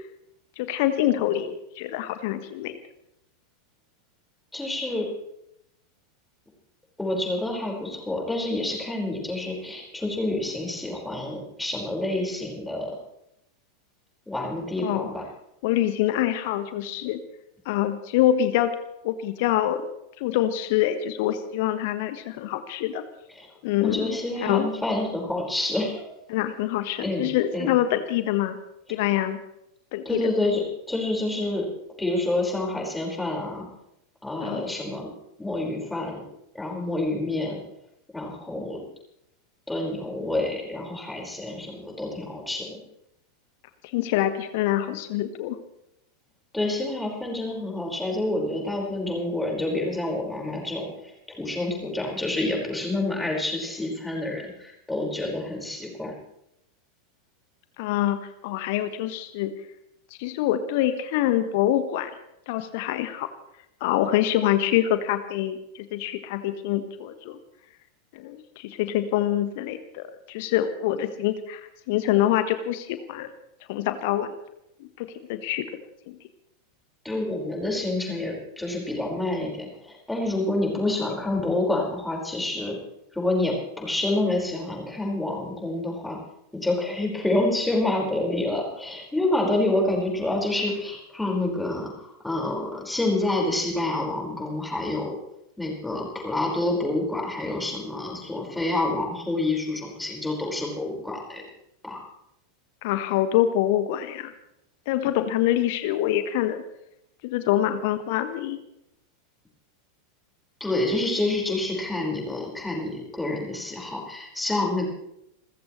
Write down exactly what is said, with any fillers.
就看镜头里觉得好像还挺美的。就是我觉得还不错，但是也是看你就是出去旅行喜欢什么类型的玩的地方哦，吧。我旅行的爱好就是，啊、其实我比较我比较注重吃，诶，就是我希望它那里是很好吃的，我觉得嗯，西班还有牙的饭很好吃。那很好吃，就嗯是是他们嗯，本地的吗？西班牙本地的，对对对，就就是就是，比如说像海鲜饭啊，呃，什么墨鱼饭，然后墨鱼面，然后炖牛尾，然后海鲜什么的都挺好吃的。听起来比芬兰好吃很多。对，西班牙饭真的很好吃，而且我觉得大部分中国人，就比如像我妈妈这种土生土长，就是也不是那么爱吃西餐的人，都觉得很习惯。啊、哦，还有就是，其实我对看博物馆倒是还好，啊、我很喜欢去喝咖啡，就是去咖啡厅坐坐，嗯，去吹吹风之类的。就是我的行行程的话，就不喜欢从早到晚不停的去各个景点。对我们的行程也就是比较慢一点，但是如果你不喜欢看博物馆的话，其实如果你也不是那么喜欢看王宫的话，你就可以不用去马德里了，因为马德里我感觉主要就是看那个呃现在的西班牙王宫，还有那个普拉多博物馆，还有什么索菲亚王后艺术中心，就都是博物馆类的吧。啊，好多博物馆呀，但不懂他们的历史，我也看的，就是走马观花而已。对，就是就是就是看你的看你个人的喜好，像那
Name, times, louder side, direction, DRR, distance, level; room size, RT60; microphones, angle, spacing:
voice 1, 0.6-2.8 14.8-15.1 15.6-17.2 17.6-18.7 19.0-19.8 20.2-23.0 23.6-24.7 26.3-28.6 28.9-29.4 29.9-30.2 34.4-34.6 43.9-45.6 57.8-59.5 60.2-62.1 62.5-63.3 63.8-67.4 68.1-71.6 71.9-73.3 73.7-74.3 74.8-75.7 76.1-76.2 102.8-104.3 104.9-106.6 107.2-108.6, left 12 dB, 50° left, 10 dB, 1.3 m, -25 dB
voice 2, 4.5-5.1 7.0-12.9 14.3-15.2 23.4-23.5 23.8-26.2 27.0-27.3 27.5-27.7 30.0-31.7 32.0-33.7 34.2-35.1 35.4-36.2 36.5-37.6 38.1-38.8 39.7-42.8 46.5-56.1 77.0-82.8 83.1-86.2 86.5-95.1 95.6-101.4 101.8-102.0 110.6-114.9, left 2 dB, 5° left, -1 dB, 5.1 m, -28 dB
29.5 x 15.0 x 3.2 m, 0.81 s
figure-of-eight pair, 90°, 0 cm